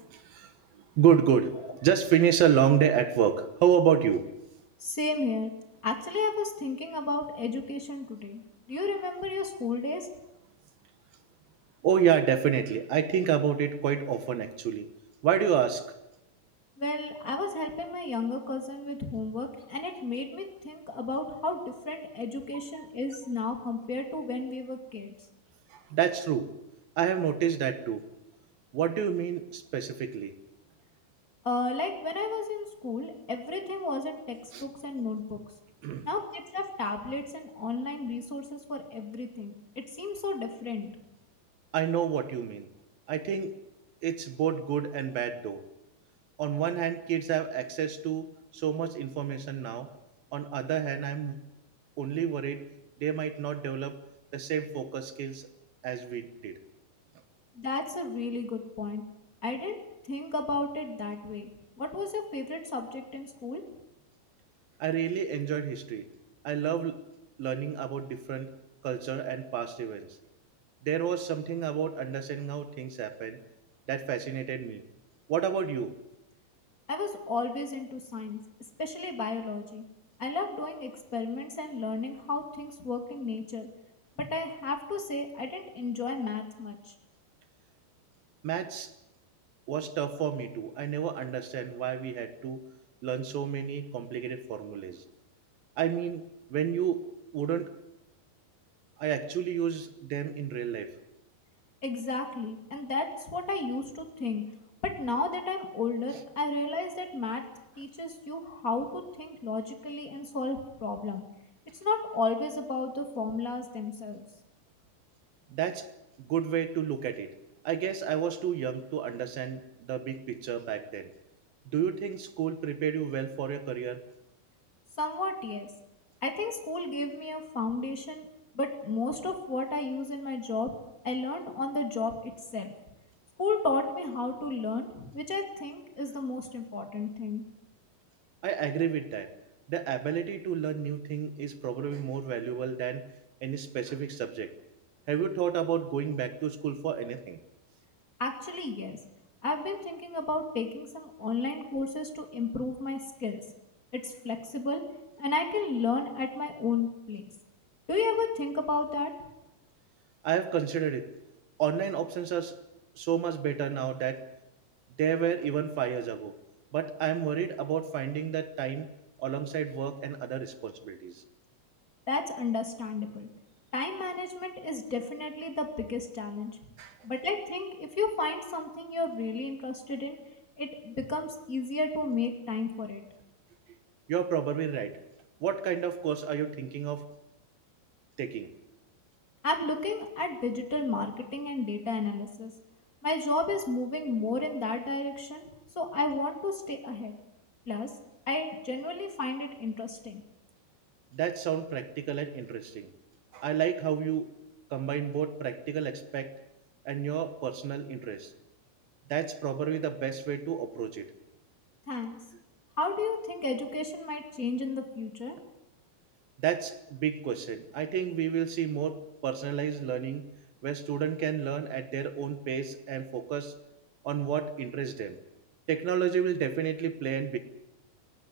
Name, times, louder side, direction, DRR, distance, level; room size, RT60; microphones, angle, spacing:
voice 1, 1.0-4.3 11.8-14.9 15.2-15.9 22.5-22.9 25.7-26.5 27.0-28.1 28.7-30.3 34.5-34.6 35.8-36.1 41.7-42.7 43.1-43.5 44.0-45.6 46.4-49.9 50.3-51.4 52.0-52.6 53.0-53.9 54.3-55.5 55.8-56.6 64.8-66.0 66.4-67.0 67.4-68.5 68.8-70.1 70.8-73.4 73.9-74.8 75.3-75.9 88.4-88.9 89.7-92.6 93.0-95.0 95.8-96.2 96.5-97.0 97.3-97.7 99.0-100.9 115.5-115.9 116.2-117.3 117.6-121.1 121.7-124.0 138.4-139.3 139.7-143.0 143.4-144.5 145.1-147.4 160.2-161.1 161.6-162.5 163.0-164.2 165.0-166.3 166.7-168.9 169.2-171.2 176.8-177.0 184.1-185.0 185.4-187.1 188.2-188.5 201.1-202.9 203.3-204.3 204.7-206.3 206.9-208.3 209.1-211.1 216.4-220.2 220.6-223.5 224.0-225.2 225.7-227.4, right 9 dB, 65° right, 11 dB, 2.6 m, -29 dB
voice 2, 4.8-5.5 5.8-8.4 8.7-10.1 16.8-25.1 31.4-35.4 36.0-40.9 57.6-59.0 59.4-59.8 60.1-61.5 61.8-63.6 76.9-78.4 78.8-79.8 80.2-83.7 84.2-86.8 101.8-104.4 104.8-107.4 107.8-111.2 111.8-114.2 125.0-125.7 126.2-128.3 128.5-130.7 131.0-132.7 133.4-137.4 148.2-149.0 149.4-153.4 153.9-154.9 155.2-157.2 157.9-159.1 172.1-173.3 173.7-176.5 177.0-180.2 180.6-183.0 189.4-192.5 193.0-195.5 195.8-197.1 197.7-197.9 198.3-200.2 211.9-212.2 212.8-215.4, left 3 dB, 30° left, 5 dB, 1.8 m, -33 dB
18.5 x 17.5 x 9.8 m, 0.89 s
omnidirectional pair, 4.9 m